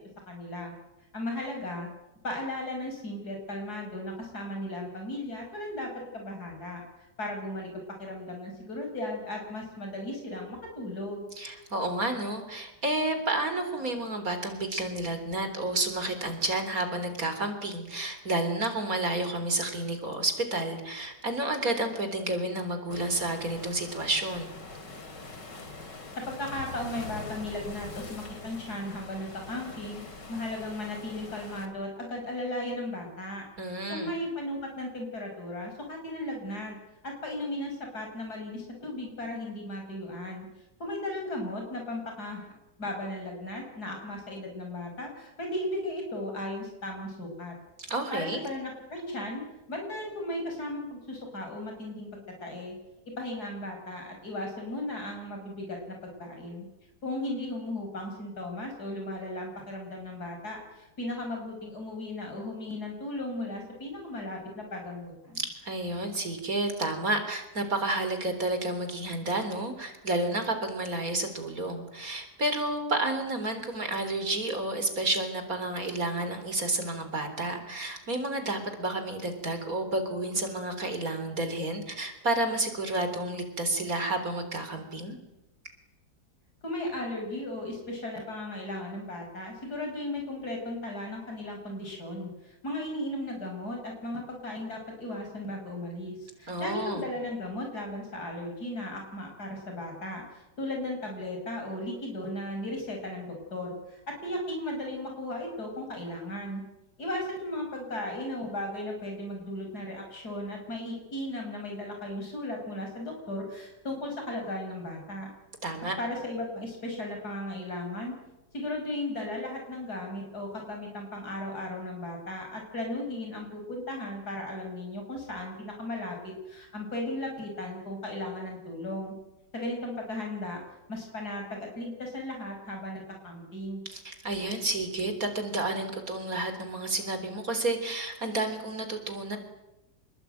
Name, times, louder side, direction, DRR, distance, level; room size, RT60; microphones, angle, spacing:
voice 1, 0.3-0.8 1.1-1.9 2.2-11.3 26.3-36.8 37.0-42.4 42.8-47.6 48.1-49.4 49.7-52.8 53.2-56.7 57.0-65.4 86.6-106.6 107.0-115.3 116.0-118.1 118.5-129.1 129.5-130.6 130.9-133.8, left 1 dB, 60° left, 2 dB, 6.4 m, -36 dB
voice 2, 11.4-24.5 33.6-34.1 47.8-48.4 65.3-85.2 96.5-97.0 115.6-116.0 133.9-139.4, right 2 dB, 55° right, 7 dB, 4.2 m, -30 dB
Waves surf, 22.9-31.7, left 3 dB, 80° left, 3.8 m, -43 dB
26.5 x 21.5 x 9.1 m, 0.98 s
omnidirectional pair, 1.8 m